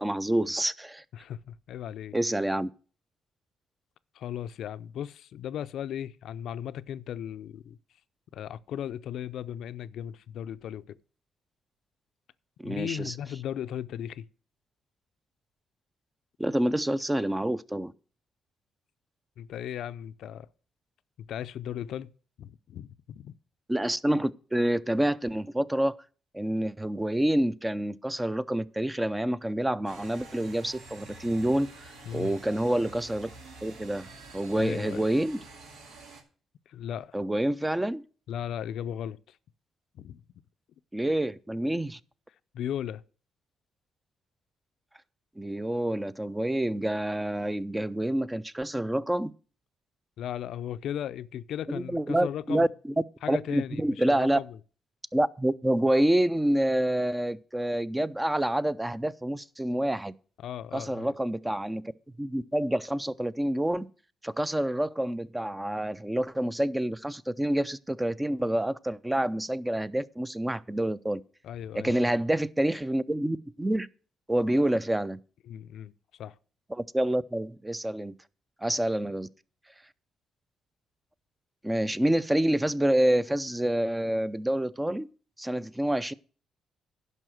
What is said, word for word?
محظوظ. عيب عليك. اسأل يا عم. خلاص يا عم، بص ده بقى سؤال ايه عن معلوماتك انت ال... آه، على الكرة الإيطالية بقى، بما انك جامد في الدوري الإيطالي وكده. ماشي، مين اسأل. هداف الدوري الإيطالي التاريخي؟ لا، طب ما ده سؤال سهل معروف طبعا. انت ايه يا عم انت، انت عايش في الدوري الإيطالي؟ لا، اصل انا كنت تابعت من فترة ان هيجوايين كان كسر الرقم التاريخي لما ايام ما كان بيلعب مع نابولي وجاب ستة وثلاثين جون، امم وكان هو اللي كسر الرقم التاريخي ده. هيجواي- ايوه ايوه. هيجوايين. لا هيجوايين فعلا. لا لا، الإجابة غلط. ليه؟ من مين؟ بيولا. بيولا. طب وايه يبقى؟ يبقى هيجوايين ما كانش كسر الرقم. لا لا، هو كده يمكن كده كان كسر لا رقم لا حاجة تاني مش لا لا الرقم. لا، هيجوايين آه، ك- جاب اعلى عدد اهداف في موسم واحد. اه اه كسر ايوه. الرقم بتاع انه كان مسجل خمسة وثلاثين جون، فكسر الرقم بتاع اللي هو كان مسجل خمسة وثلاثين وجاب ستة وثلاثين، بقى اكتر لاعب مسجل اهداف في موسم واحد في الدوري الايطالي. ايوه لكن ايوه صح. الهداف التاريخي في النادي كتير هو بيولا فعلا. امم صح. خلاص يلا طيب. اسال انت. اسال انا قصدي. ماشي. مين الفريق اللي فاز بر... آه، فاز آه، بالدوري الايطالي سنه اتنين وعشرين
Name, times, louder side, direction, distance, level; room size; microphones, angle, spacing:
voice 1, 0.0-1.0 2.1-2.7 12.6-13.1 16.4-17.9 23.7-26.0 26.3-33.3 33.6-34.1 34.3-35.4 37.1-38.0 40.9-42.0 45.4-49.3 51.7-52.7 53.3-54.4 55.1-60.1 60.7-61.8 62.2-63.9 64.2-71.2 71.7-73.9 74.3-75.2 76.7-78.1 78.6-79.3 81.6-85.1 85.4-86.1, right 1 dB, 10° right, 0.5 m, -27 dB
voice 2, 1.1-2.2 4.1-7.8 8.3-11.0 12.6-14.3 19.4-20.5 21.2-22.1 22.4-23.4 32.0-32.4 34.6-35.1 36.7-37.2 38.3-39.4 39.9-40.2 42.5-43.0 50.2-52.7 53.2-54.6 60.4-61.1 71.4-72.2 75.5-75.9 76.2-76.4, left 10 dB, 75° left, 0.4 m, -36 dB
sound 1, 29.8-36.2, right 3 dB, 80° right, 2.1 m, -48 dB
11.0 x 5.5 x 7.7 m
cardioid pair, 90°, 0 cm